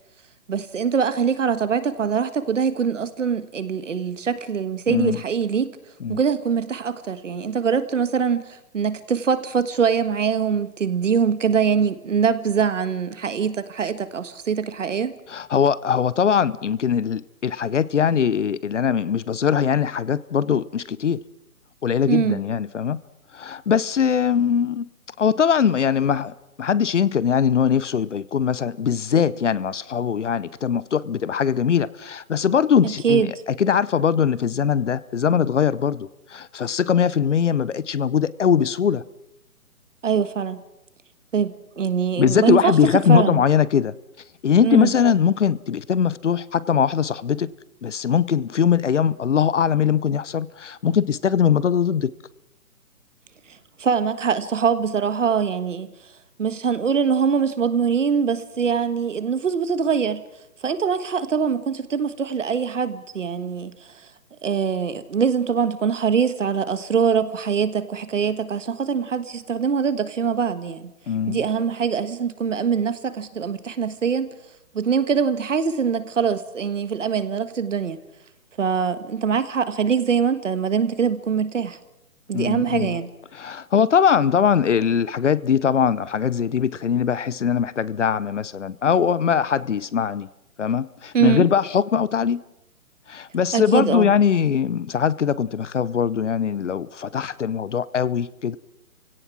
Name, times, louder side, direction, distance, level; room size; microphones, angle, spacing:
voice 1, 0.5-5.7 6.1-15.1 22.1-22.4 32.8-33.3 40.0-40.6 41.3-42.7 43.1-43.4 44.6-44.9 53.8-55.9 56.4-60.2 60.6-63.7 64.4-70.9 71.3-74.3 74.7-78.0 78.6-81.8 82.3-83.1 91.1-91.5 93.5-94.1, right 6 dB, 60° right, 1.6 m, -23 dB
voice 2, 4.9-5.2 6.0-6.2 15.3-21.2 21.8-23.0 23.3-24.9 25.2-33.3 33.6-39.0 42.2-43.9 44.4-47.5 47.8-52.1 71.1-71.4 82.3-83.0 83.3-90.3 90.6-92.4 93.1-98.6, left 7 dB, 55° left, 0.7 m, -21 dB
30.0 x 17.0 x 6.0 m
hypercardioid pair, 165°, 43 cm